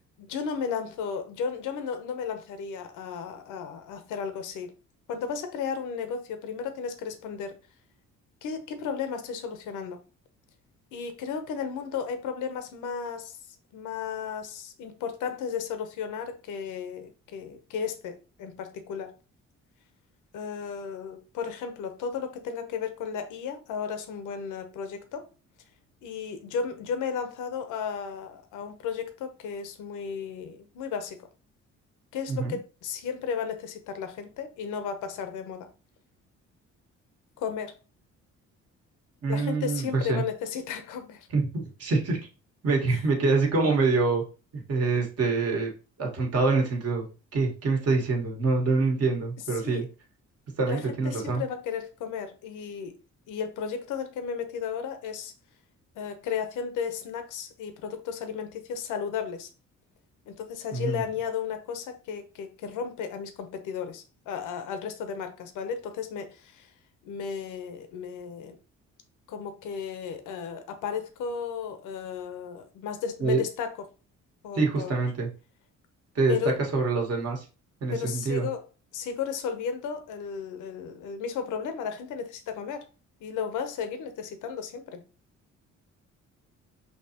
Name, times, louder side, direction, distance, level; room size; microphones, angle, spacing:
voice 1, 0.2-4.7 5.1-7.6 8.4-10.0 10.9-19.1 20.3-25.3 26.0-31.3 32.1-35.7 37.4-37.7 39.3-41.3 42.9-43.0 49.6-49.9 50.7-53.0 53.3-55.3 56.0-59.5 60.3-66.7 67.0-68.6 69.3-73.7 74.4-74.9 76.3-76.6 77.9-78.6 78.9-82.9 83.2-85.0, left 6 dB, 90° left, 0.8 m, -34 dB
voice 2, 39.2-40.2 41.3-42.2 42.6-44.2 44.5-45.7 46.0-47.1 47.3-49.8 50.6-51.4 60.7-61.0 73.2-73.4 74.5-75.3 76.1-77.5 77.8-78.5, right 3 dB, 55° right, 1.4 m, -25 dB
5.7 x 2.8 x 2.8 m
cardioid pair, 90°, 30 cm